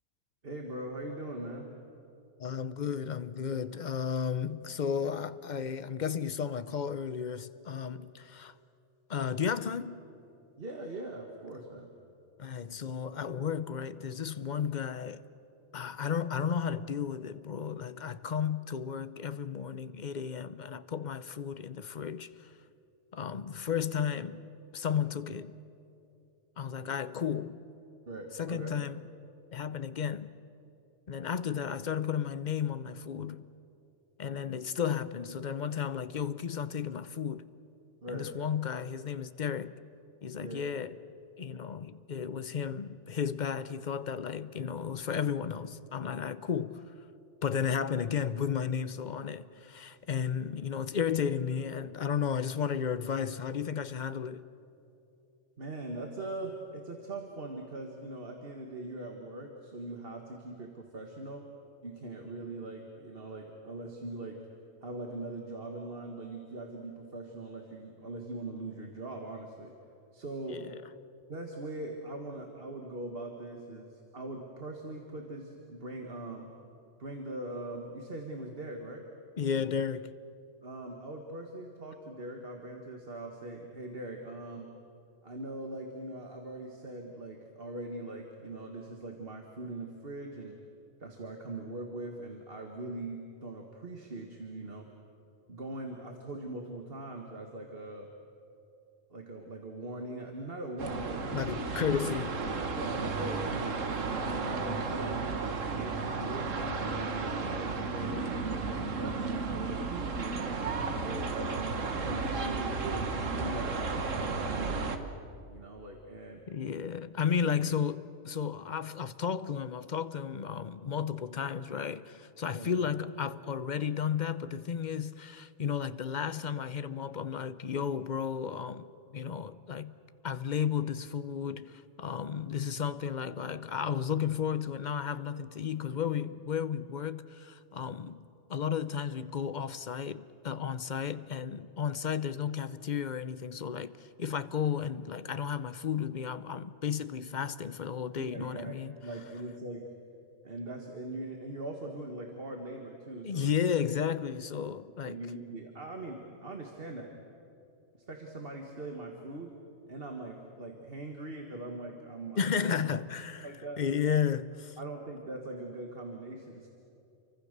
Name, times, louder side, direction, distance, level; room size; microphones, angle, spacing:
voice 1, 0.4-1.7 10.6-11.9 28.1-28.8 38.0-38.3 40.4-40.7 55.6-61.5 61.8-64.4 64.8-69.8 70.1-70.6 71.3-76.5 77.0-79.1 80.6-84.7 85.2-90.6 91.0-94.9 95.5-98.1 99.1-101.3 102.7-103.7 104.2-110.5 111.0-114.9 115.5-116.4 117.4-117.6 122.5-122.7 148.2-149.9 150.4-153.5 155.0-157.1 158.1-159.5 159.9-162.7 163.4-163.8 164.8-166.7, right 2 dB, 50° right, 1.9 m, -41 dB
voice 2, 2.4-8.5 9.1-10.0 12.4-15.2 15.7-22.5 23.1-24.5 24.7-25.6 26.6-27.6 28.3-29.0 29.5-30.3 31.1-33.5 34.2-37.5 38.1-39.7 40.2-41.0 41.4-46.9 47.4-54.4 70.5-70.8 79.4-80.2 101.3-102.5 114.7-114.8 116.5-128.9 129.1-130.0 130.2-138.2 138.5-149.0 153.2-155.2 162.3-164.8, left 7 dB, 45° left, 0.7 m, -33 dB
sound 1, 100.8-115.0, right 4 dB, 85° right, 1.7 m, -33 dB
29.0 x 24.5 x 6.7 m
omnidirectional pair, 1.3 m